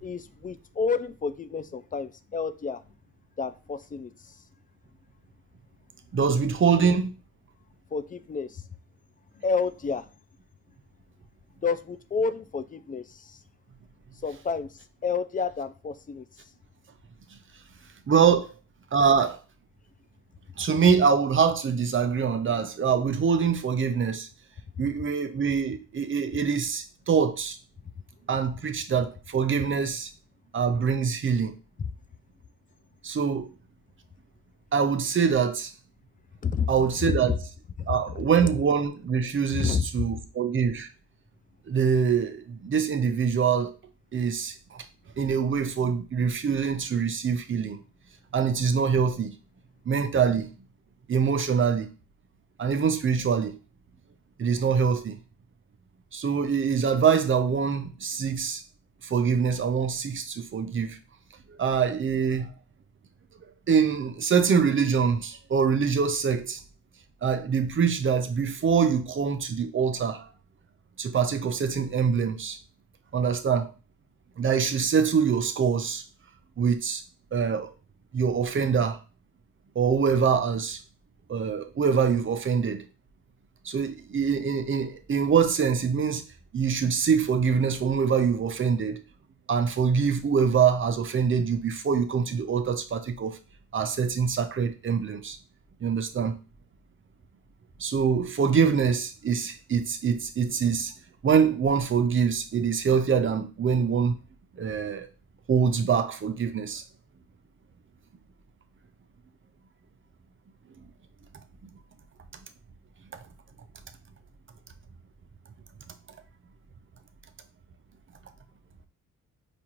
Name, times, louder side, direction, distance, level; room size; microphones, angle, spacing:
voice 1, 0.0-2.8 3.4-4.4 7.9-8.6 9.4-10.1 11.6-13.4 14.2-16.3 31.8-31.9 36.4-36.7 37.3-37.4 37.9-38.2 39.5-40.2, left 5 dB, 25° left, 0.3 m, -30 dB
voice 2, 6.1-7.1 18.1-18.5 18.9-19.4 20.6-24.3 24.8-27.6 28.3-30.1 30.5-31.5 33.0-33.5 34.7-35.7 36.7-37.3 37.9-40.9 41.7-43.7 44.1-44.8 45.2-47.8 48.3-49.3 49.9-50.5 51.1-51.9 52.6-53.6 54.4-55.2 56.1-58.6 59.0-61.0 61.6-62.5 63.7-66.6 67.2-70.3 71.0-72.6 73.1-73.7 74.4-76.0 76.6-77.0 77.3-77.7 78.1-79.0 79.8-80.8 81.3-82.8 83.6-86.2 86.5-89.0 89.5-93.4 93.7-95.4 95.8-96.4 97.8-100.9 101.2-104.2 104.6-105.1 105.5-106.8, right 6 dB, 40° right, 0.6 m, -24 dB
5.0 x 2.4 x 3.0 m
cardioid pair, 75°, 32 cm